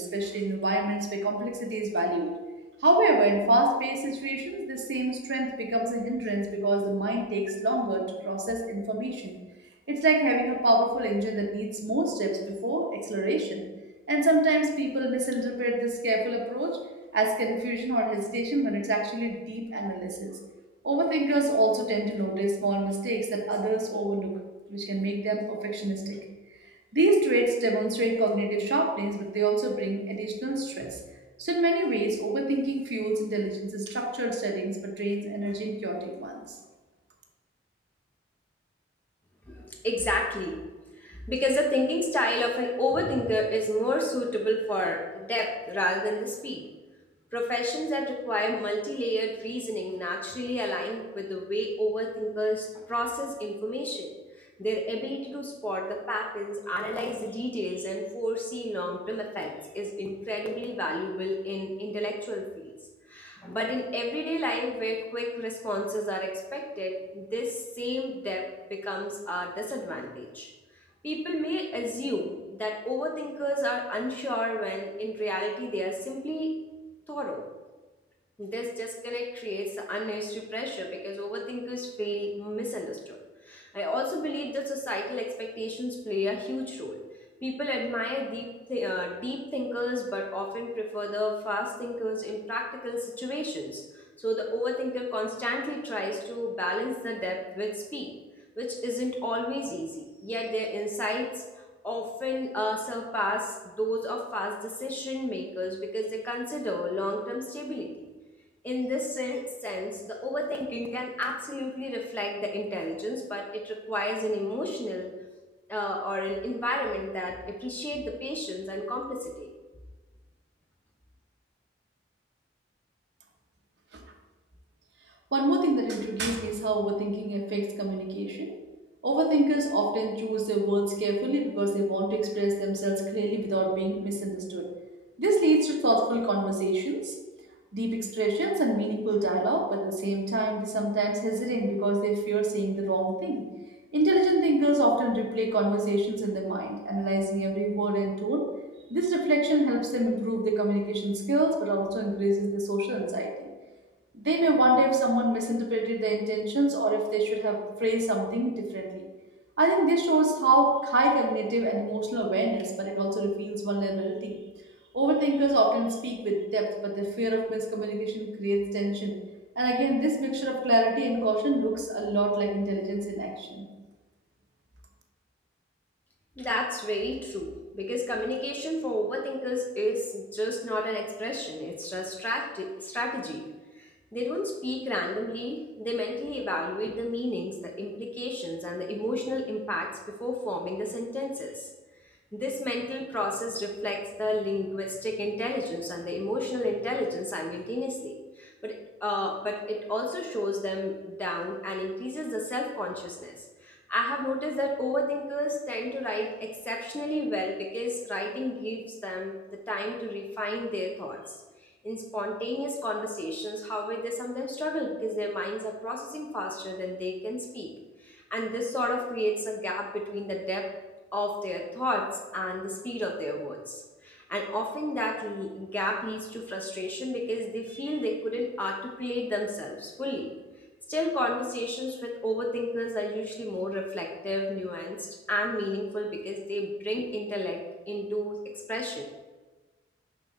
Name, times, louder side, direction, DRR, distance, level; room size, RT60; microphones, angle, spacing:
voice 1, 0.0-2.3 2.8-9.3 9.9-13.6 14.1-16.8 17.1-20.4 20.8-24.3 24.7-26.2 26.9-31.0 31.4-36.4 125.3-128.5 129.0-134.7 135.2-137.1 137.7-143.5 143.9-148.5 148.9-153.5 154.1-159.1 159.6-164.4 164.9-169.1 169.6-173.7, right 1 dB, 70° right, 2 dB, 1.0 m, -26 dB
voice 2, 39.5-40.6 41.0-46.6 47.3-54.1 54.4-62.7 63.1-70.5 71.0-76.5 77.1-77.4 78.4-83.2 83.4-87.0 87.4-98.1 98.6-107.9 108.6-115.1 115.7-119.5 176.4-183.4 183.8-189.9 190.2-191.7 192.3-198.8 199.0-203.4 203.6-211.3 211.8-217.7 218.0-220.7 221.1-230.3 230.9-237.6 237.9-238.4 238.7-239.0, left 1 dB, 10° left, 0 dB, 0.9 m, -31 dB
11.5 x 4.0 x 3.2 m, 1.2 s
head